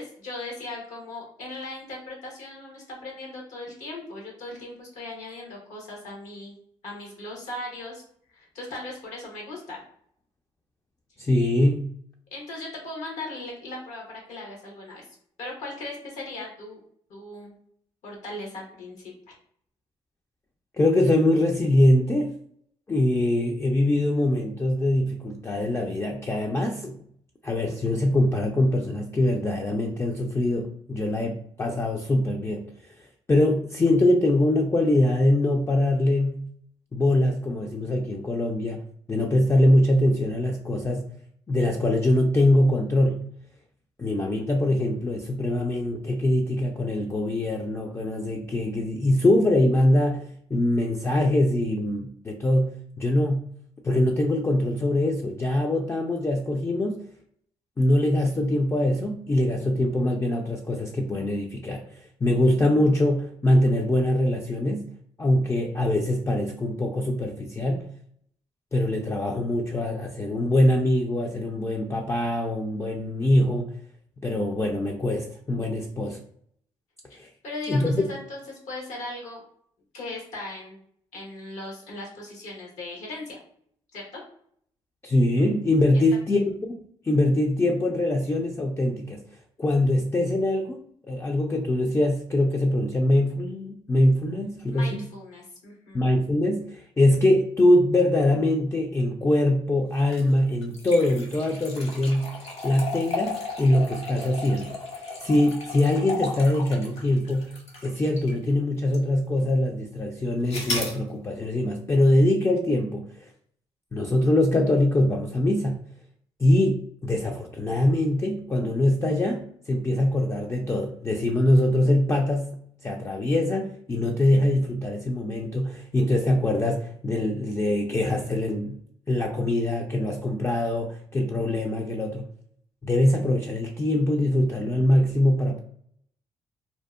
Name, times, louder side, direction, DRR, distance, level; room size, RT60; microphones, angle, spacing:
voice 1, 0.0-6.5 6.8-8.0 8.3-9.8 12.3-15.1 15.4-16.8 17.1-17.5 18.0-19.1 77.4-79.4 79.9-80.8 81.1-83.4 83.9-84.2 85.9-86.0 94.7-96.0, left 2 dB, 80° left, -1 dB, 1.0 m, -38 dB
voice 2, 11.2-11.9 20.8-22.3 22.9-27.0 27.4-32.6 33.3-36.5 36.9-38.8 39.1-41.0 41.5-43.3 44.0-53.4 53.8-57.0 57.8-61.8 62.2-64.9 65.2-67.9 68.7-73.7 74.2-76.2 77.1-77.3 77.7-78.1 85.0-89.2 89.6-90.8 91.1-95.0 95.9-102.4 102.6-104.7 105.2-113.3 113.9-115.8 116.4-122.5 122.8-128.8 129.1-132.3 132.8-135.6, left 1 dB, 20° left, 0 dB, 0.3 m, -23 dB
sound 1, 100.0-108.4 108.9-109.0 110.5-111.0, left 3 dB, 55° left, 0.9 m, -34 dB
2.7 x 2.0 x 2.4 m, 0.64 s
supercardioid pair, 65°, 12 cm